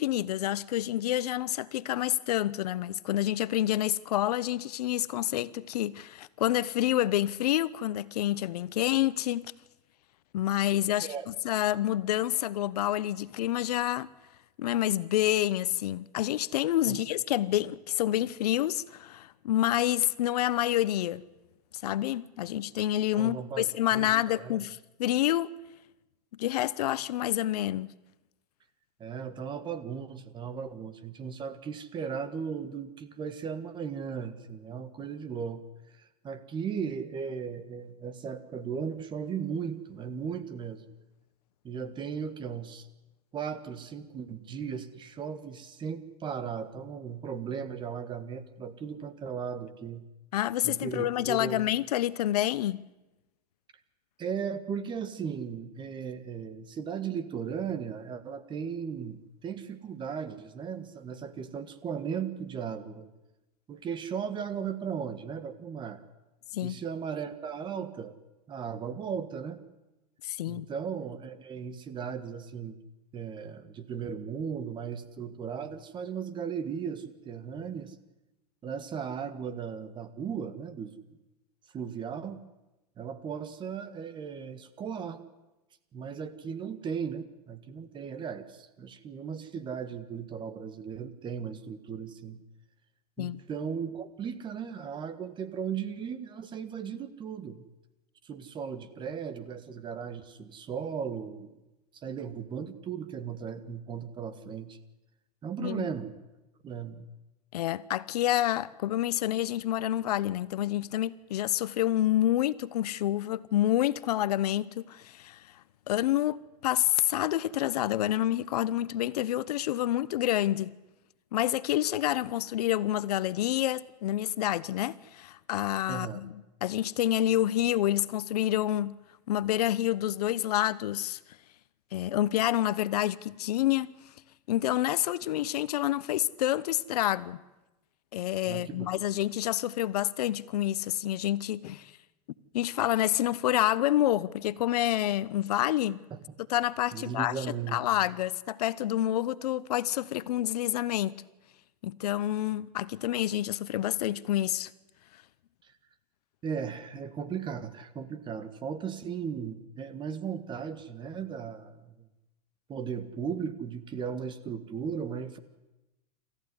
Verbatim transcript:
definidas. Eu acho que hoje em dia já não se aplica mais tanto, né? Mas quando a gente aprendia na escola, a gente tinha esse conceito que quando é frio é bem frio, quando é quente é bem quente. Mas eu acho que essa mudança global ali de clima já não é mais bem assim. A gente tem uns dias que é bem, que são bem frios, mas não é a maioria, sabe? A gente tem ali um, Uma duas parte fria, semanada com né? frio, de resto eu acho mais ou menos. É, tá uma bagunça, tá uma bagunça. A gente não sabe o que esperar do, do que, que vai ser amanhã, assim, é uma coisa de louco. Aqui, é, é, essa época do ano, chove muito, é muito mesmo. E já tem o quê? Uns quatro, cinco dias que chove sem parar. Tá um problema de alagamento para tudo quanto é lado aqui. Ah, vocês têm Aquele problema de povo. alagamento ali também? É porque assim, é, é, cidade litorânea, ela tem, tem dificuldades, né, nessa, nessa questão de escoamento de água. Porque chove, a água vai para onde, né? Vai para o mar. E se Sim, a maré está alta, a água volta, né? sim. Então, é- é em cidades assim, é, de primeiro mundo, mais estruturadas, eles fazem umas galerias subterrâneas para essa água da, da rua, né, do fluvial, ela possa é, é, escoar. Mas aqui não tem, né? Aqui não tem. Aliás, acho que em uma cidade do litoral brasileiro tem uma estrutura assim. Sim. Então, complica, né? A água não tem para onde ir, ela sai invadindo tudo. Subsolo de prédio, essas garagens de subsolo, sai derrubando tudo que encontra, encontra pela frente. É um Sim. problema. problema. É, aqui, a, como eu mencionei, a gente mora num vale, né? Então a gente também já sofreu muito com chuva, muito com alagamento. Ano passado, retrasado, agora eu não me recordo muito bem, teve outra chuva muito grande. Mas aqui eles chegaram a construir algumas galerias na minha cidade, né? A, Aham. a gente tem ali o rio, eles construíram uma beira-rio dos dois lados, é, ampliaram, na verdade, o que tinha. Então, nessa última enchente, ela não fez tanto estrago. Ah, que Mas bom. a gente já sofreu bastante com isso, assim, a gente, a gente fala, né, se não for água é morro, porque como é um vale, se tu tá na parte baixa, Deslizamento. alaga, se tá perto do morro, tu pode sofrer com deslizamento. Então, aqui também a gente já sofreu bastante com isso. É, é complicado, é complicado. Falta, sim, é, mais vontade, né, da poder público de criar uma estrutura, uma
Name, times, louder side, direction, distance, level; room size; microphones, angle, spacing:
voice 1, 0.0-9.5 10.3-14.1 14.6-21.2 21.8-25.5 26.4-27.9 50.3-52.8 66.5-66.8 70.2-70.7 93.2-93.4 105.6-105.9 107.5-115.4 115.9-120.8 121.3-126.3 126.6-129.0 129.3-131.2 131.9-133.9 134.5-137.4 138.1-141.9 142.5-146.0 146.5-147.3 147.7-151.2 151.8-154.7, left 13 dB, 70° left, 0.9 m, -28 dB
voice 2, 23.2-24.6 29.0-35.6 35.9-40.8 41.6-42.9 43.3-50.0 50.6-51.7 54.2-63.1 63.7-66.0 66.6-68.2 68.5-69.6 70.5-72.8 73.1-77.9 78.6-81.0 81.7-82.4 83.0-85.2 85.9-92.4 93.2-97.7 98.2-101.5 101.9-104.8 105.4-106.1 106.6-107.1 125.9-126.2 138.5-138.9 146.1-146.2 146.9-147.8 155.6-155.7 156.4-162.1 162.7-165.4, right 7 dB, 25° right, 1.6 m, -36 dB
28.0 x 14.5 x 9.8 m
hypercardioid pair, 135°, 21 cm